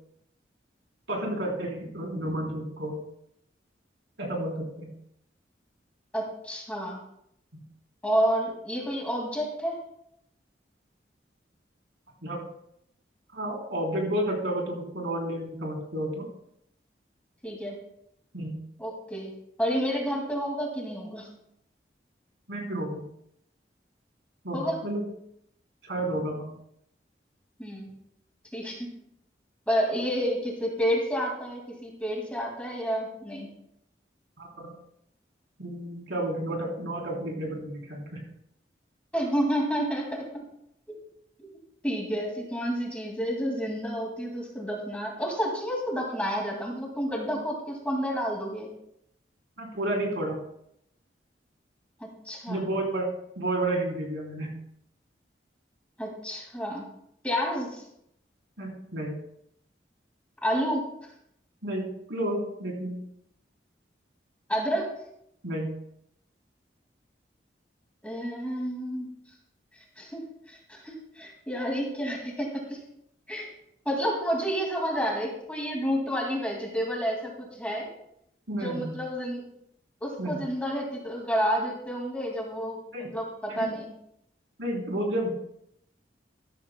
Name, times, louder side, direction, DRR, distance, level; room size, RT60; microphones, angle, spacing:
voice 1, 1.1-3.0 4.2-4.9 7.5-7.6 12.2-12.5 13.3-16.3 18.3-18.6 22.5-23.0 24.4-25.0 25.8-26.5 34.4-34.8 35.6-38.2 49.6-50.4 52.5-53.1 53.4-54.5 58.6-59.2 61.6-63.0 65.4-65.7 78.5-78.9 80.2-80.4 82.9-83.1 83.5-83.7 84.6-85.3, right 1 dB, 90° right, -1 dB, 3.7 m, -31 dB
voice 2, 6.1-7.0 8.0-9.8 17.4-17.7 18.8-19.3 19.6-21.3 24.5-24.8 27.6-27.9 28.5-28.9 29.7-33.5 39.1-40.4 40.9-41.0 41.8-48.7 52.0-52.7 56.0-56.9 57.2-57.8 60.4-60.9 64.5-64.9 68.0-69.1 70.0-72.8 73.3-73.5 73.9-77.9 78.5-79.4 80.0-83.9, equal, 5° left, -1 dB, 2.2 m, -30 dB
13.5 x 13.5 x 2.3 m, 0.75 s
head